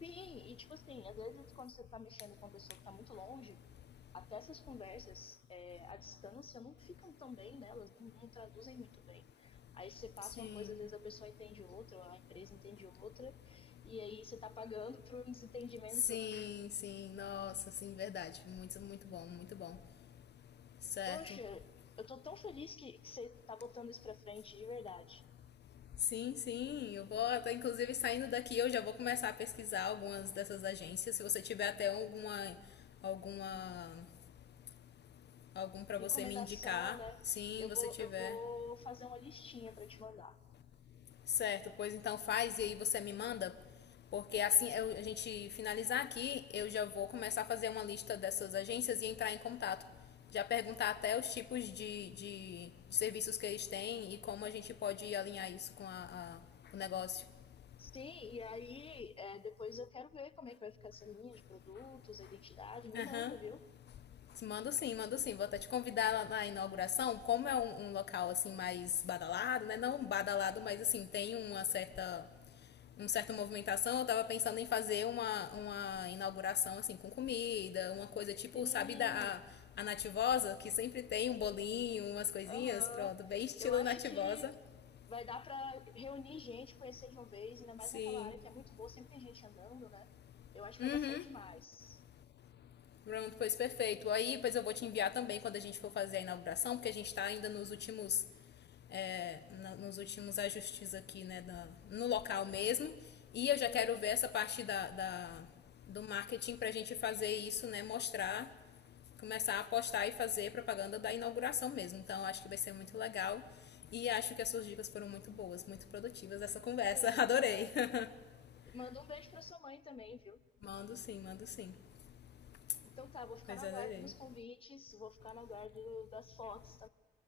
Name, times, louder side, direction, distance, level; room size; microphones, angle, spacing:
voice 1, 0.0-3.6 4.1-16.3 21.0-21.6 22.0-25.2 36.0-40.4 57.8-63.6 78.5-79.3 82.4-83.1 83.6-84.5 85.1-90.1 90.5-92.0 103.6-104.0 116.9-117.7 118.7-120.4 123.0-126.9, left 5 dB, 25° left, 1.1 m, -48 dB
voice 2, 10.4-10.7 16.1-17.5 17.8-19.8 21.0-21.4 26.1-32.5 33.0-33.9 35.6-37.0 37.4-38.4 41.4-43.5 44.1-49.8 50.3-56.4 56.7-57.1 62.9-63.4 64.4-72.2 73.0-79.4 79.8-84.5 87.9-88.3 90.8-91.2 93.1-98.2 98.9-101.7 101.9-102.9 103.3-105.4 105.9-108.5 109.2-113.4 113.9-118.1 120.6-121.7 123.5-124.1, left 9 dB, 60° left, 0.9 m, -38 dB
26.5 x 22.0 x 8.6 m
cardioid pair, 90°, 20 cm